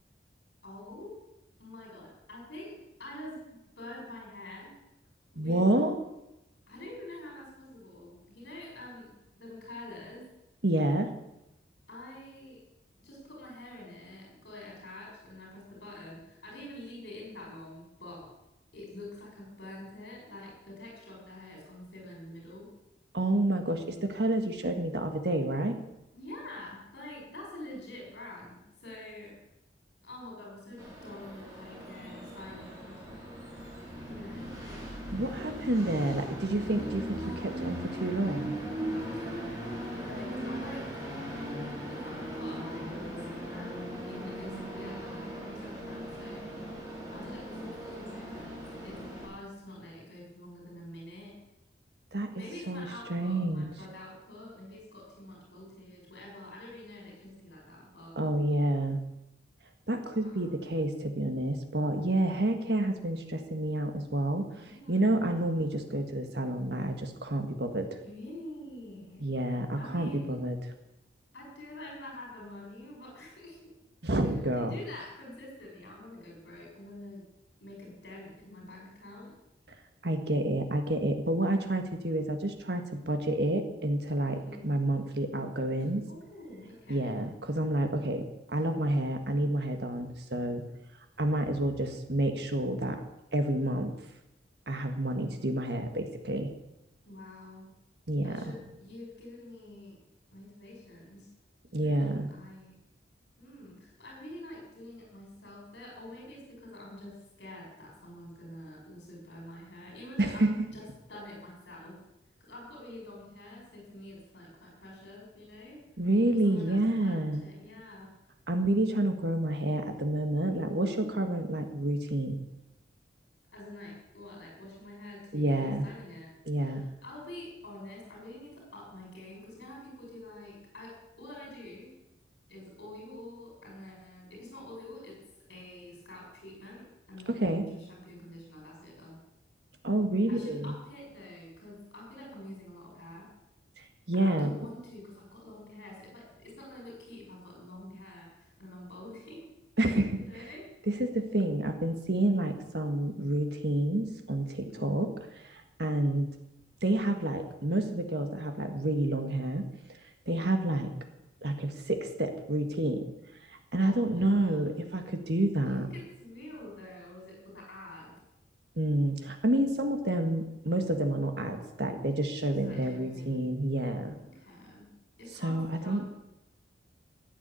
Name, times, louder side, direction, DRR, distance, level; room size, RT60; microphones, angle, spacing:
voice 1, 0.6-1.1 1.6-4.7 5.3-5.7 6.7-10.3 11.9-12.6 13.0-18.3 18.7-22.7 26.1-29.4 30.0-33.2 33.5-33.8 34.1-34.8 38.9-40.8 41.8-46.5 47.1-51.4 52.3-58.2 60.1-60.7 64.5-65.2 68.0-69.3 69.8-70.4 71.3-73.6 74.6-77.2 77.6-79.3 84.2-84.7 86.1-87.2 97.0-97.7 98.2-100.0 100.3-101.3 101.8-102.8 103.4-112.0 112.4-115.8 116.3-117.1 117.4-118.1 120.4-121.4 123.5-126.3 126.6-131.9 132.5-135.2 135.5-137.3 137.7-139.2 140.3-143.3 144.1-149.4 149.8-150.7 154.7-155.1 163.8-164.6 165.7-168.1 172.6-173.4 174.2-174.9 175.2-176.1, left 1 dB, 75° left, -2 dB, 5.6 m, -47 dB
voice 2, 5.4-5.9 10.6-11.1 23.1-25.7 35.1-38.6 52.1-52.3 52.7-53.7 58.2-59.0 59.9-64.5 64.9-67.9 69.2-70.6 74.0-74.8 80.0-84.4 84.6-86.1 86.9-90.6 91.2-93.0 93.3-93.9 94.7-96.5 98.1-98.4 101.7-102.3 110.2-110.5 116.0-117.5 118.5-122.4 125.3-125.9 126.5-126.9 137.3-137.7 139.8-140.8 144.1-144.5 149.8-150.2 150.9-155.1 155.4-156.4 156.8-159.7 160.3-160.9 161.4-163.1 163.5-165.9 168.8-174.1 175.4-176.0, right 1 dB, 65° right, 6 dB, 1.7 m, -29 dB
Train, 30.8-49.2, equal, 20° right, 4.9 m, -39 dB
14.5 x 8.6 x 8.5 m, 0.91 s
head